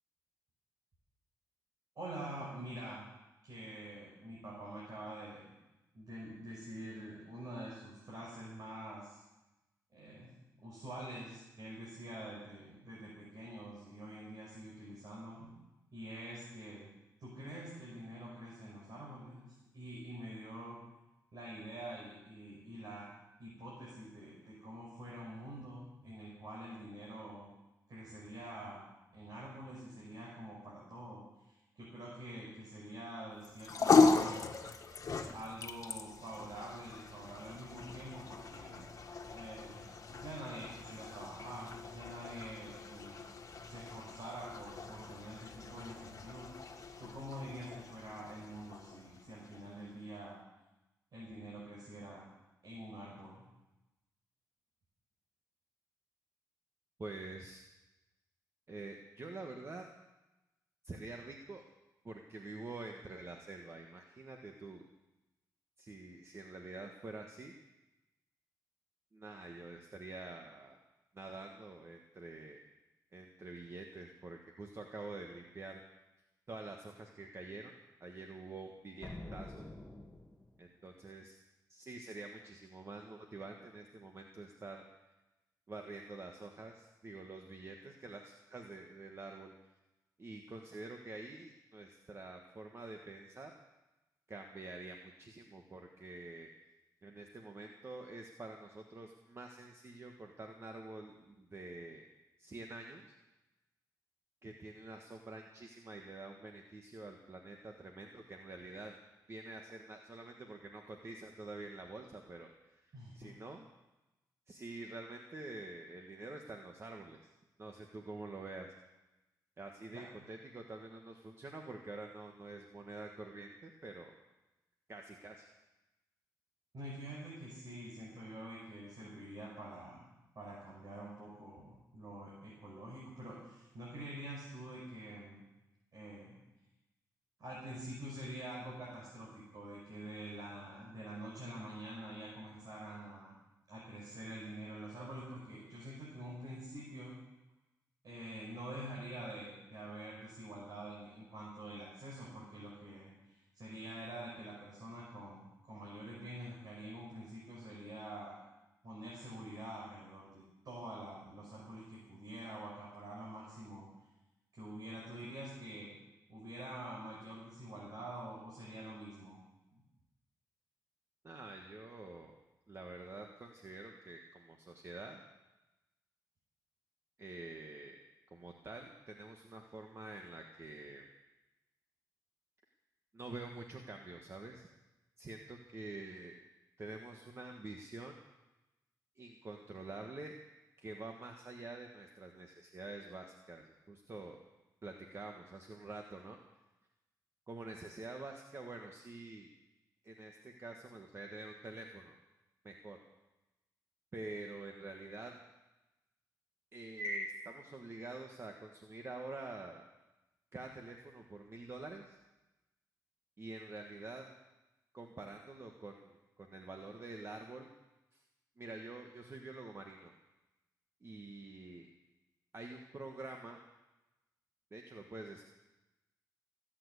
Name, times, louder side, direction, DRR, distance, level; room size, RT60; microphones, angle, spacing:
voice 1, 2.0-3.0 3.4-5.5 5.9-9.2 9.9-10.3 10.6-15.5 15.9-16.9 17.2-20.8 21.3-27.5 27.9-34.5 35.3-38.9 39.3-43.2 43.6-50.4 51.1-52.3 52.6-53.4 112.9-113.4 119.9-120.0 126.7-130.1 130.4-135.4 135.9-136.3 137.4-143.3 143.7-147.1 148.0-158.4 158.8-163.9 164.5-165.9 166.3-169.4 169.7-169.8, right 1 dB, 60° right, -5 dB, 5.7 m, -47 dB
sound 1, 33.4-49.9, left 4 dB, 50° left, 1.6 m, -36 dB
voice 2, 57.0-57.6 58.7-59.9 60.8-61.7 62.0-64.9 65.8-67.5 69.1-70.8 71.1-72.6 73.1-75.8 76.5-79.6 80.6-81.4 81.7-84.9 85.7-89.5 90.2-93.5 94.3-96.5 97.0-102.1 102.4-103.2 104.4-109.0 109.3-113.6 114.5-117.3 117.6-118.7 119.6-124.2 124.9-125.5 171.2-172.4 172.7-175.2 177.2-178.0 178.3-181.1 183.1-184.7 185.2-186.5 186.8-188.1 189.2-190.3 190.8-194.4 194.8-196.4 197.5-199.5 200.0-202.2 202.6-203.0 204.1-205.4 206.7-209.8 210.5-212.2 213.4-214.3 214.9-217.7 218.1-218.2 218.6-220.1 221.0-221.9 222.5-223.6 224.7-225.5, right 2 dB, 40° right, 3 dB, 1.5 m, -47 dB
sound 2, 79.0-80.8, left 2 dB, 25° left, 2.6 m, -48 dB
18.5 x 8.9 x 8.3 m, 1.0 s
cardioid pair, 80°, 7 cm